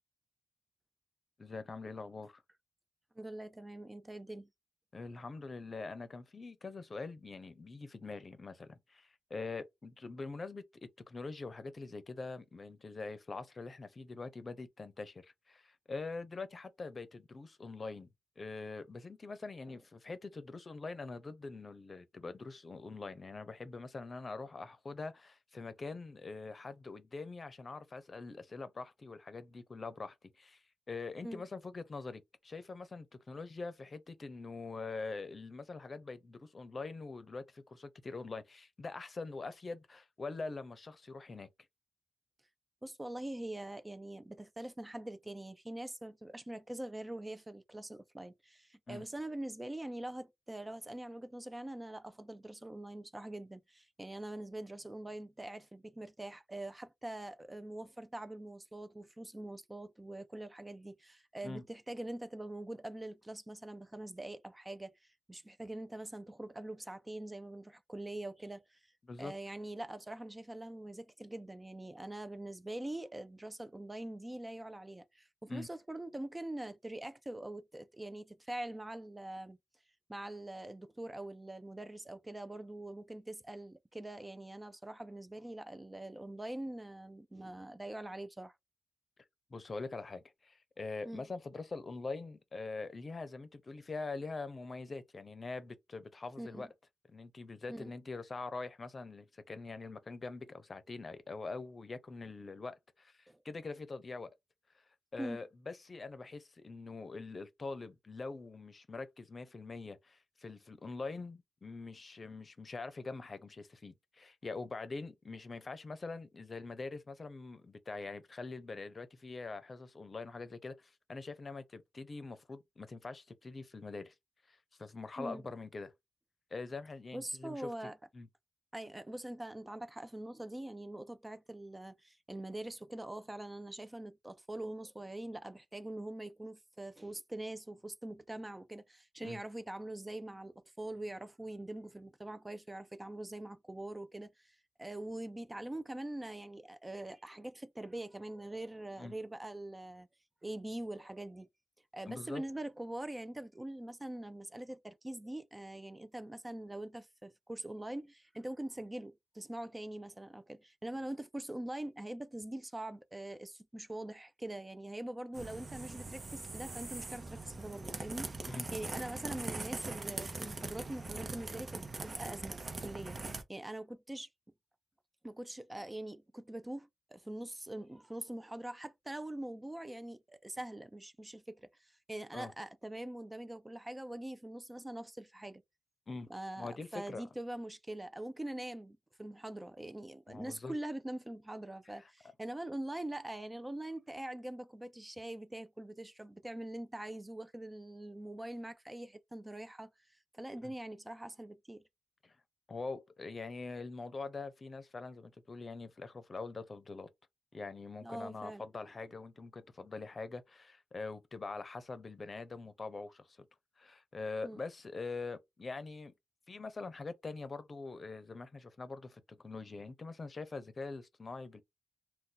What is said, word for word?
ازيك عامل ايه الاخبار؟ الحمد لله تمام، انت ايه الدنيا؟ الحمد لله. انا كان في كذا سؤال يعني بيجي في دماغي مثلا. آه، بمناسبة التكنولوجيا والحاجات اللي زي كده، انت زي في العصر اللي احنا فيه دلوقتي بدأت تنتشر. آه، دلوقتي حتى بقت الدروس اونلاين. آه، بس انت مثلا يعني في في حتة الدروس اونلاين انا ضد انه ال- تبقى الدروس اونلاين. يعني انا بحب مثلا ان انا اروح اخدها في مكان، آه، حد قدامي عشان اعرف اسأل الاسئلة براحتي والحاجات دي كلها براحتي. آه، انت مم. مثلا في وجهة نظرك شايفة مثلا التكنولوجيا في حتة انه آه، مثلا الحاجات بقت دروس اونلاين ودلوقتي في كورسات كتير اونلاين، ده احسن وافيد ولا لما الشخص يروح هناك؟ بص والله هي يعني بتختلف من حد للتاني، يعني في ناس ما بتبقاش مركزة غير وهي في الكلاس الأوفلاين. آه، مم. بس أنا بالنسبة لي يعني لو هت لو هتسألني عن وجهة نظري أنا أنا لا أفضل الدراسة الأونلاين بصراحة جدا. يعني أنا بالنسبة لي الدراسة الأونلاين أنت قاعد في البيت مرتاح، آه، حتى آه، موفر تعب المواصلات وفلوس المواصلات وكل الحاجات دي. آه، مم. بتحتاج إن أنت تبقى موجود قبل الكلاس مثلا بخمس دقايق أو حاجة، مش محتاج إن أنت مثلا تخرج قبله بساعتين زي ما بنروح الكلية وكده. آه، بالظبط. يعني لا بصراحة أنا شايفة لها مميزات كتير جدا. يعني أنا بالنسبة لي الدراسة الأونلاين دي لا يعلى عليها. وفي مم. نفس الوقت برضه أنت ممكن ترياكت أو ت- يعني تتفاعل مع ال مع ال- الدكتور أو ال- المدرس أو كده، برضه ممكن تسأل كده. يعني أنا بصراحة بالنسبة لي لا ال- الأونلاين آه، ما لا يعلى عليه بصراحة. بص هقول لك على حاجه. آه، مم. مثلا في الدراسه الاونلاين آه، ليها زي ما انت بتقولي فيها ليها مميزات، يعني ان هي بت- بتحافظ مم. الوقت، ان انت بالذات ان مم. انت ساعه رايح مثلا اذا كان يعني المكان جنبك او ساعتين او او, أو يكن ال- الوقت كده كده في تضييع وقت. مم. أه بس انا بحس انه ال- الطالب لو مش مركز مية في المية في ال- في الاونلاين مش مش مش هيعرف يجمع حاجه، مش هيستفيد. يعني وبعدين مش ما ينفعش مثلا زي المدارس مثلا بتاع يعني بتخلي البنات دلوقتي في حصص اونلاين وحاجات زي كده. انا شايف انها ما تبتدي المفروض ما تنفعش تبتدي في المدارس، ففي مرحله مم. اكبر من كده. أه زي ما إحنا- يعني انت بص زي ما شفتي. هو مم. اي بص انت انت عندك حق في النقطه دي. يعني النقطه بتاعت ال- المدارس وكده، اه فعلا انا شايفه ان الاطفال وهم صغيرين لا بيحتاجوا ان هم يكونوا في في وسط ناس وفي وسط مجتمع وكده، عشان مم. يعرفوا يتعاملوا ازاي مع الاطفال ويعرفوا يندمجوا في المجتمع كويس ويعرفوا يتعاملوا ازاي مع الكبار وكده. آه، وبيتعلموا كمان آه، يعني آه، حاجات في التربيه كمان غير آه، مم. غير بقى ال A B والحاجات دي. آه، بس بالظبط. بالنسبة للكبار يعني انت بتقول مثلا مسألة التركيز دي، آه، يعني انت مثلا لو انت في في كورس اونلاين انت ممكن تسجله تسمعه تاني مثلا او كده، انما لو انت في كورس اونلاين هيبقى التسجيل صعب، آه، الصوت مش واضح كده. يعني هيبقى برضو لو انت مش بتركز في ده فانت مش هتعرف تركز في ده برضو، فاهمني؟ مم. يعني انا مثلا من الناس اللي في المحاضرات المحاضرات بالنسبة لي كانت بتبقى أزمة في الكلية. يعني انا ما كنتش ما كنتش آه، يعني كنت بتوه في النص في نص المحاضرة حتى لو الموضوع يعني سهل، مش مش الفكرة. يعني أنا اه. آه، تمام مندمجة وكل حاجة، وأجي في النص مثلا أفصل في حاجة. مم. ما هو آه، دي فدي الفكره. بتبقى مشكلة. أو ممكن أنام في المحاضرة، يعني ما هو الناس كلها بالظبط. بتنام في المحاضرة. ف إنما الأونلاين لأ، يعني الأونلاين أنت قاعد جنبك كوباية الشاي بتاكل بتشرب بتعمل اللي أنت عايزه، واخد الموبايل معاك في أي حتة أنت رايحة. فلا الدنيا يعني بصراحة أسهل بكتير. هو يعني الموضوع ده في ناس فعلا زي ما انت بتقول، يعني في الاخر وفي الاول ده تفضيلات. يعني ممكن اه انا فعلا. افضل حاجه وانت ممكن تفضلي حاجه. آه، وبتبقى على حسب البني ادم وطبعه وشخصيته. آه، مم. بس آه، يعني في مثلا حاجات تانية برضو، آه، زي ما احنا شفناها برضو في التكنولوجيا. يعني انت مثلا شايفه الذكاء الاصطناعي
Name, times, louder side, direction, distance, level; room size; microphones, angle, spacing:
voice 1, 1.4-2.4 4.9-10.6 11.1-18.1 18.4-41.5 48.9-49.0 61.4-61.6 69.0-69.3 75.5-75.7 89.5-96.7 97.1-104.3 104.7-104.8 105.1-124.1 124.5-125.9 126.5-127.7 128.1-128.3 139.2-139.4 149.0-149.1 152.1-152.4 168.5-168.7 182.3-182.5 186.1-186.3 186.6-187.2 190.3-190.7 200.6-200.7 202.2-202.3 202.7-207.1 207.5-213.4 213.8-216.1 216.5-221.6, left 3 dB, 45° left, 0.6 m, -44 dB
voice 2, 3.2-4.5 31.2-31.4 42.8-68.9 69.2-79.6 80.1-88.6 91.0-91.2 96.4-96.6 97.7-97.9 103.3-103.4 105.2-105.4 125.2-125.4 127.1-128.0 128.7-150.1 150.4-151.5 151.9-174.3 175.2-185.6 186.3-201.8 208.0-208.6 214.4-214.6, right 1 dB, 20° right, 0.4 m, -43 dB
sound 1, 165.3-173.4, right 3 dB, 50° right, 0.7 m, -42 dB
2.6 x 2.2 x 3.8 m
cardioid pair, 65°, 0 cm